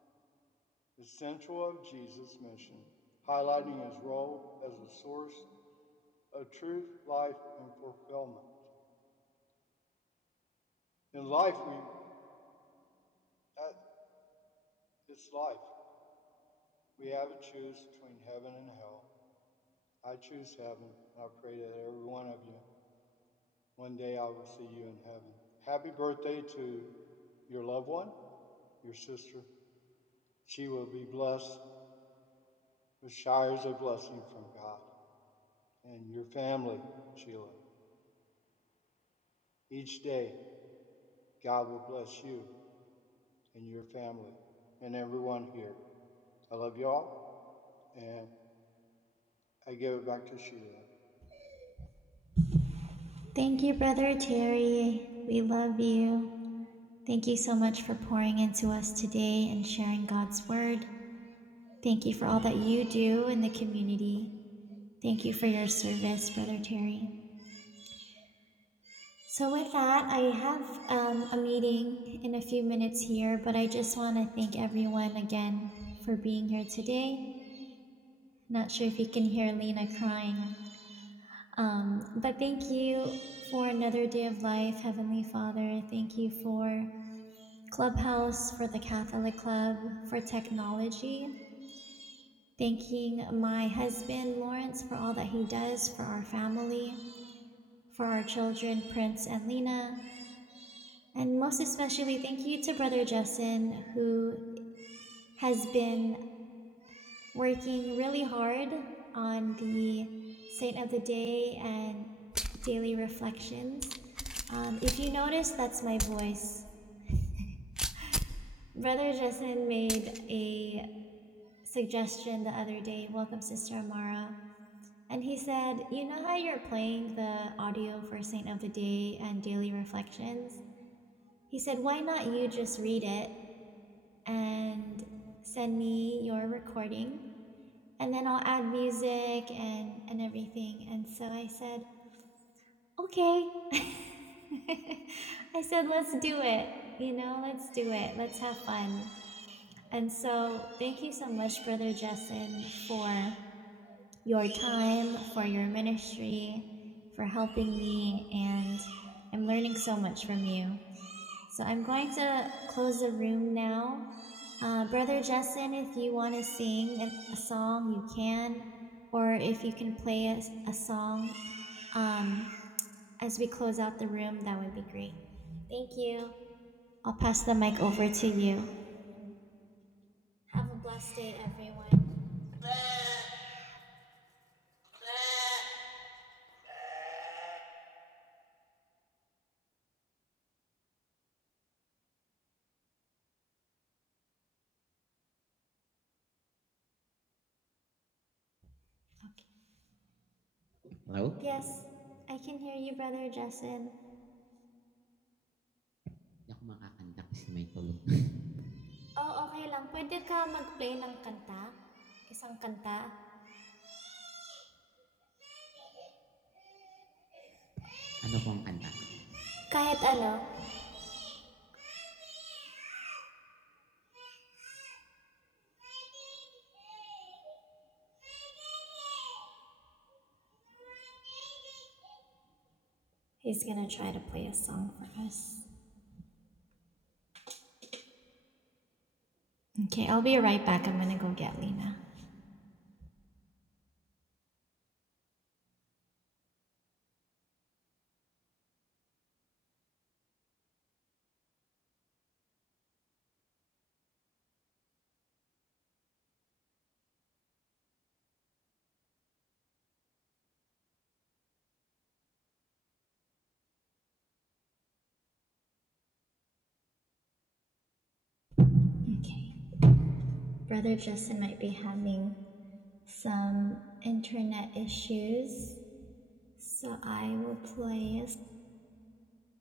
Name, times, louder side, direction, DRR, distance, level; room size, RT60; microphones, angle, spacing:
voice 1, 1.0-2.8 3.2-5.5 6.3-8.4 11.1-11.9 13.6-13.7 15.2-15.6 17.0-19.0 20.0-22.6 23.8-25.3 25.6-26.9 27.5-28.1 28.8-29.4 30.5-31.6 33.0-34.8 35.8-36.8 37.2-37.5 39.7-40.3 41.4-42.5 43.5-44.3 44.8-45.7 46.5-47.1 47.9-48.3 49.7-50.8, left 3 dB, 45° left, 10 dB, 1.2 m, -39 dB
voice 2, 51.3-51.7 52.4-53.0 53.2-56.3 57.1-60.9 61.8-64.3 65.0-67.1 67.4-68.3 68.8-77.7 78.5-86.9 87.7-92.2 92.6-97.4 97.9-104.4 104.8-106.2 106.8-108.9 109.1-112.1 112.6-113.8 114.2-116.5 117.1-117.5 117.9-118.3 118.7-120.9 121.7-124.3 125.1-130.5 131.5-133.3 134.2-135.1 135.5-137.2 138.0-141.8 143.0-144.2 144.5-146.7 147.0-153.4 154.2-156.6 157.1-168.6 169.1-172.7 173.2-176.3 177.0-179.4 180.5-182.2 183.3-183.8 201.4-201.6 202.3-203.9 209.1-213.1 213.5-214.7 215.4-216.1 216.6-217.0 217.3-217.5 217.8-218.5 218.8-223.3 224.1-225.0 225.8-227.6 228.2-229.5 230.7-232.2 233.4-235.5 237.3-237.6 237.9-238.1 239.7-242.0 268.6-270.4 270.7-272.3 273.1-275.7 276.8-278.4, right 2 dB, 40° right, 9 dB, 1.4 m, -33 dB
sound 1, 112.3-112.7 113.1-113.2 113.8-115.5 116.0-116.2 116.7-116.8 117.8-118.5 119.9-120.2, equal, 5° right, 0.8 m, -35 dB
Livestock farm animals working animals, 182.5-183.3 184.9-185.6 186.7-187.6, equal, 20° right, 5.5 m, -36 dB
voice 3, 206.5-208.4 218.2-218.9, right 5 dB, 80° right, 11 dB, 0.9 m, -36 dB
25.0 x 24.0 x 8.3 m, 2.7 s
cardioid pair, 45°, 17 cm